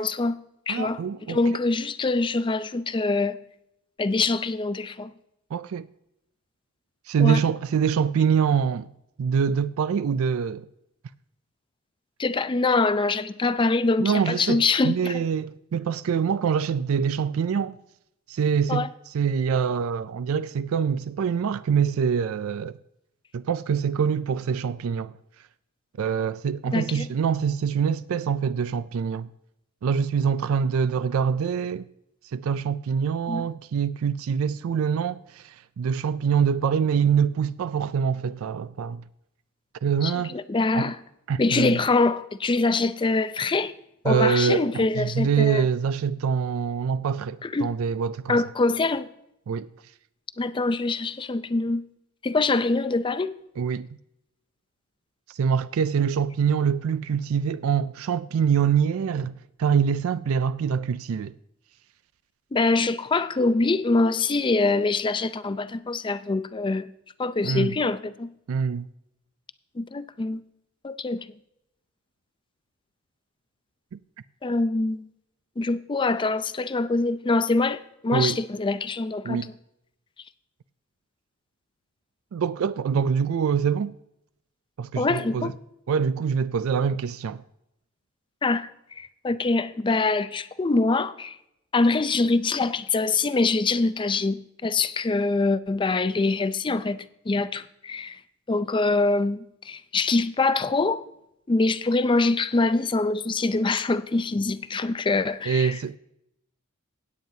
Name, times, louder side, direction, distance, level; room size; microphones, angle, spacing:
voice 1, 0.0-1.0 1.3-3.4 4.0-5.1 7.2-7.4 12.2-15.2 18.7-18.9 26.7-27.1 33.3-33.5 40.0-41.0 41.4-43.7 44.0-45.7 47.4-47.7 48.3-49.1 50.4-51.9 52.2-53.3 62.5-66.9 67.2-68.3 69.8-70.4 70.8-71.3 74.4-75.1 75.6-79.5 85.0-85.5 88.4-91.4 91.7-98.2 98.5-101.1 101.5-105.8, left 3 dB, 25° left, 0.4 m, -24 dB
voice 2, 0.7-1.4 5.5-5.9 7.1-8.9 9.2-10.7 14.0-17.8 18.3-18.9 19.1-22.8 23.3-25.1 26.0-29.3 29.8-31.8 32.3-39.0 39.8-40.3 40.7-40.9 41.3-41.8 44.1-48.4 49.5-49.7 53.6-53.9 55.3-59.3 59.6-61.3 67.4-67.7 68.5-68.9 78.1-78.4 79.2-79.5 82.3-83.9 84.8-85.5 85.9-87.4 105.5-106.0, right 7 dB, 70° right, 0.4 m, -25 dB
17.0 x 9.0 x 2.7 m
head